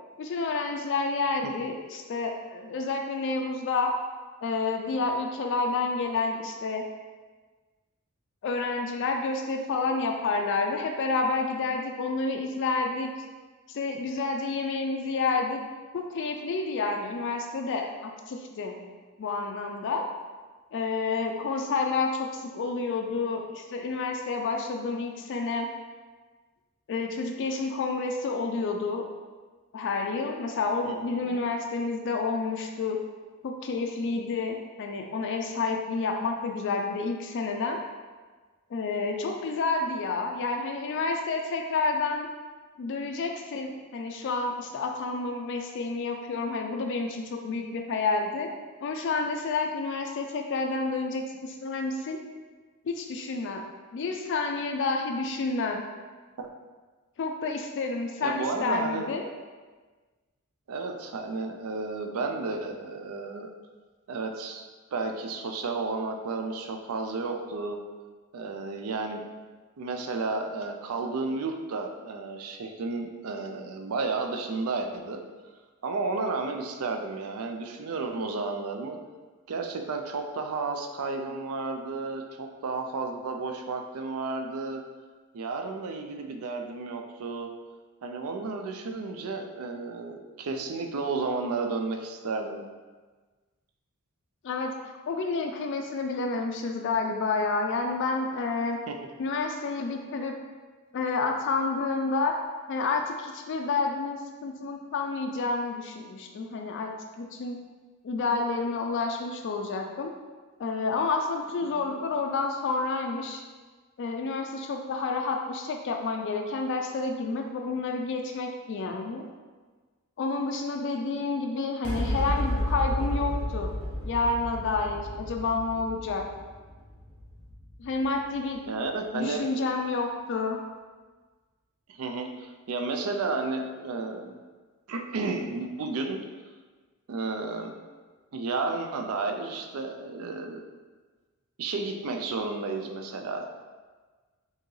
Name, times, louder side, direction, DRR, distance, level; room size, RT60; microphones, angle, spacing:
voice 1, 0.2-3.9 4.4-6.9 8.4-13.1 13.7-15.6 15.9-18.8 19.2-20.0 20.7-25.7 26.9-29.0 29.7-33.0 33.4-37.8 38.7-42.3 42.8-48.5 48.8-52.2 52.9-53.6 53.9-55.8 57.2-59.3 94.4-98.8 99.2-100.3 100.9-102.3 102.7-106.9 107.2-107.6 108.0-110.1 110.6-113.4 114.0-119.2 120.2-123.7 124.0-126.3 127.8-128.6 129.1-130.6, left 3 dB, 55° left, 3 dB, 0.4 m, -29 dB
voice 2, 30.8-31.5 56.4-56.5 58.2-59.1 60.7-63.5 64.1-64.6 64.9-67.8 68.3-69.2 69.8-75.2 75.8-79.0 79.5-84.8 85.3-87.5 88.0-92.6 98.9-99.0 111.7-112.0 128.7-129.5 131.9-134.4 134.9-136.2 137.1-137.7 138.3-140.6 141.6-143.5, right 3 dB, 70° right, 4 dB, 0.4 m, -32 dB
sound 1, 121.8-128.5, left 1 dB, 25° right, 1.2 m, -32 dB
4.5 x 2.8 x 3.1 m, 1.4 s
head